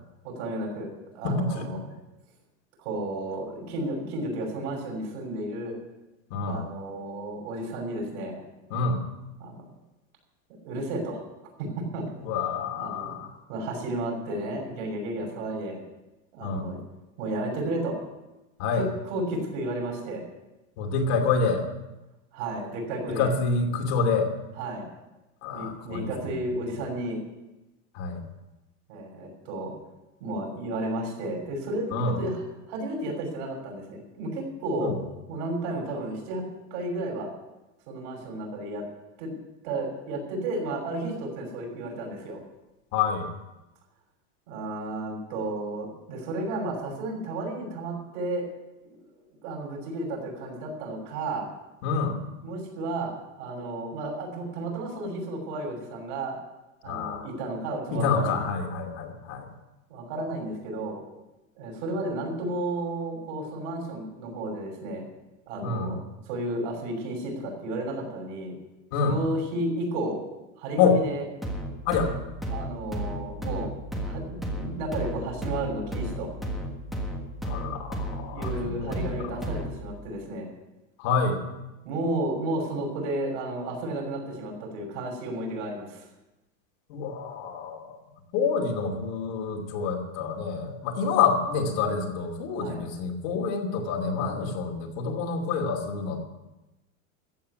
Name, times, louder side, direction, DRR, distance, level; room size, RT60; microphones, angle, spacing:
voice 1, 0.2-1.8 2.8-5.7 6.5-8.4 9.4-9.7 10.6-11.2 11.6-12.1 12.8-13.2 13.5-15.8 16.3-16.8 17.2-18.0 18.7-20.2 22.3-23.3 24.6-24.9 25.5-27.2 28.9-29.7 30.2-32.4 32.7-34.9 35.3-37.3 37.9-38.8 39.2-39.3 39.6-42.4 44.5-48.5 48.9-49.0 49.4-51.5 52.4-56.4 56.8-58.4 59.9-61.0 61.6-65.0 65.5-66.0 66.3-68.5 69.0-70.2 70.6-71.3 72.5-73.7 74.0-76.3 78.3-80.5 81.8-86.0 92.6-92.8, right 1 dB, 55° right, 1 dB, 6.3 m, -32 dB
voice 2, 1.2-1.6 6.3-6.6 8.7-9.0 12.2-13.3 16.4-16.6 18.6-18.9 20.8-21.6 23.1-24.3 25.4-26.3 27.9-28.2 31.9-32.2 34.8-34.9 42.9-43.3 51.8-52.2 56.8-57.3 57.9-59.5 65.6-65.9 68.9-69.2 70.8-71.0 71.8-72.1 77.4-79.1 81.0-81.4 86.9-88.0 88.3-96.2, left 5 dB, 50° left, 2 dB, 2.8 m, -27 dB
sound 1, 71.4-79.9, equal, ahead, 1.5 m, -34 dB
14.5 x 8.0 x 9.4 m, 1.0 s
supercardioid pair, 165°, 42 cm